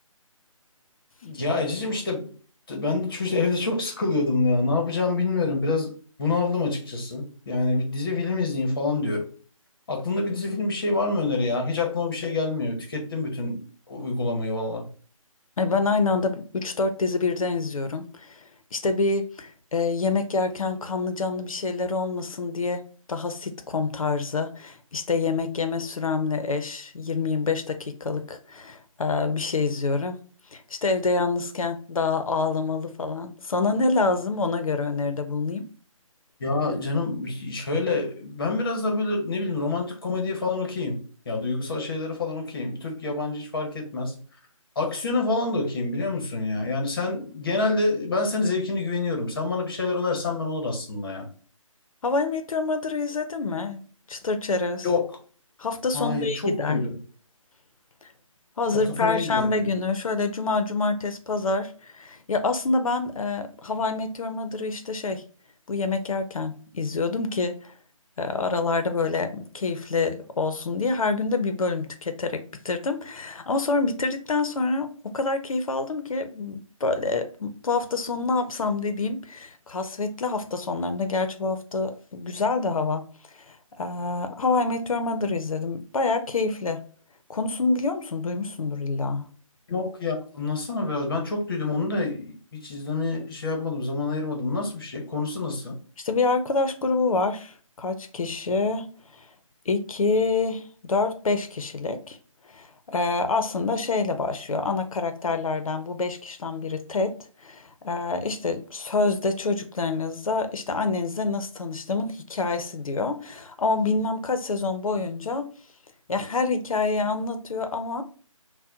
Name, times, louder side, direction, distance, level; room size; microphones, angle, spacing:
voice 1, 1.2-2.3 2.7-5.9 6.2-9.3 9.9-14.8 36.4-41.0 41.2-44.1 44.7-51.3 54.8-55.0 55.9-57.0 58.7-59.7 89.7-95.8, left 3 dB, 40° left, 0.9 m, -27 dB
voice 2, 15.6-22.8 23.1-30.2 30.5-35.6 52.0-53.8 54.1-54.9 55.6-56.8 58.6-65.2 65.7-67.7 68.2-83.0 83.3-86.8 87.3-89.3 96.0-98.9 99.2-99.3 99.7-102.2 102.5-107.1 107.4-115.5 116.1-118.0, left 3 dB, 75° left, 0.6 m, -27 dB
4.2 x 2.2 x 2.4 m
hypercardioid pair, 170°, 18 cm